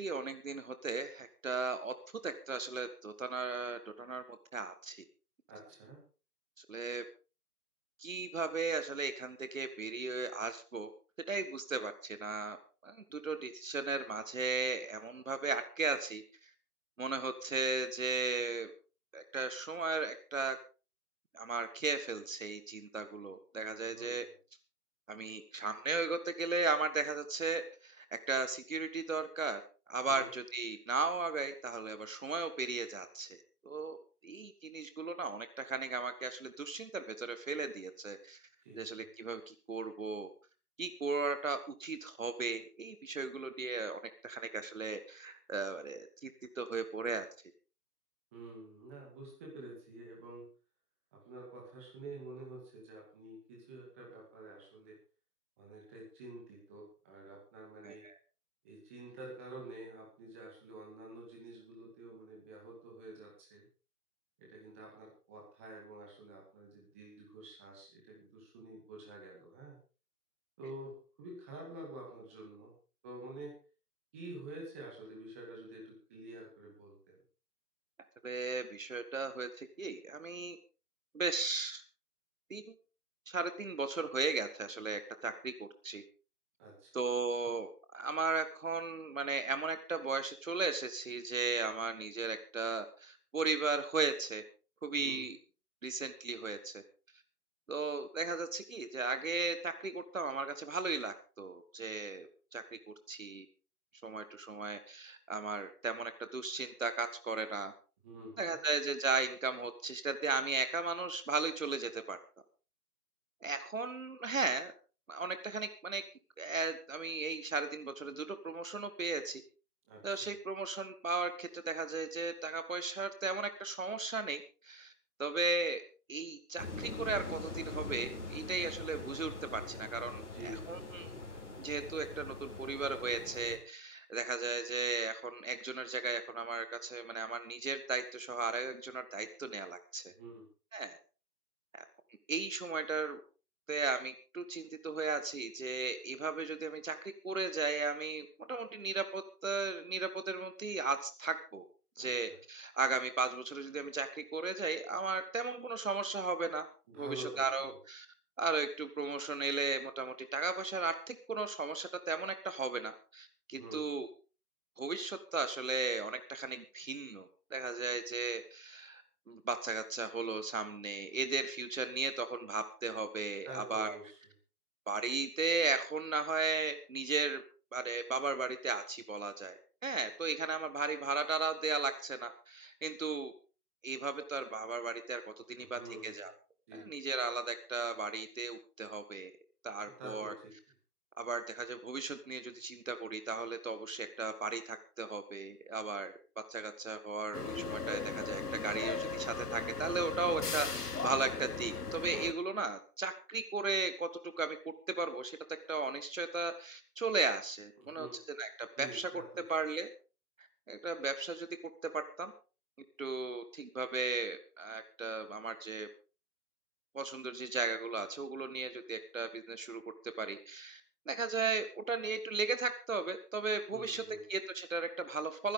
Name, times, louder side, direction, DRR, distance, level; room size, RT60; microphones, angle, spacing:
voice 1, 0.0-1.9 2.2-5.0 6.6-7.0 8.0-10.9 11.3-12.6 12.8-16.2 17.0-18.7 19.1-20.6 21.3-24.3 25.1-29.6 29.9-34.0 34.2-38.4 38.8-40.3 40.8-46.3 46.5-47.3 57.8-58.1 78.2-80.6 81.1-81.8 82.5-82.6 83.3-86.0 86.9-94.4 94.8-95.4 95.8-96.8 97.7-103.5 104.0-107.7 108.4-112.2 113.4-114.7 115.1-116.0 116.4-119.4 120.0-124.9 125.2-125.8 126.1-130.2 130.7-131.1 131.6-140.1 140.7-141.0 141.7-141.8 142.3-143.2 143.7-151.6 152.0-156.7 156.9-158.1 158.4-164.1 164.8-169.0 169.3-174.0 174.9-177.4 177.7-183.3 183.8-185.2 185.5-186.3 186.7-189.3 189.6-190.3 191.2-196.1 196.5-204.1 204.4-204.6 204.9-205.4 205.7-208.1 208.4-209.1 209.5-209.9 210.7-211.5 211.8-212.3 213.0-215.9 216.9-219.8 220.2-220.8 221.1-224.0 224.3-225.5, right 4 dB, 55° right, 10 dB, 1.6 m, -36 dB
voice 2, 5.5-6.0 23.8-24.3 30.1-30.3 38.6-39.1 48.3-50.4 51.1-55.0 55.6-58.1 58.6-63.6 64.4-69.8 70.6-72.7 73.0-73.6 74.1-77.2 86.6-86.9 94.9-95.3 108.0-108.6 119.9-120.3 130.1-130.9 140.2-140.5 152.0-152.4 156.9-157.7 163.5-163.9 173.4-174.2 185.6-186.2 186.7-186.9 189.8-190.5 207.8-208.2 208.8-209.6 223.7-224.2, right 2 dB, 10° right, -2 dB, 2.2 m, -49 dB
sound 1, 126.6-133.6, left 2 dB, 45° left, 4.5 m, -43 dB
sound 2, 197.3-202.3, left 5 dB, 70° left, 1.5 m, -38 dB
23.5 x 10.5 x 3.7 m, 0.34 s
figure-of-eight pair, 170°, 48 cm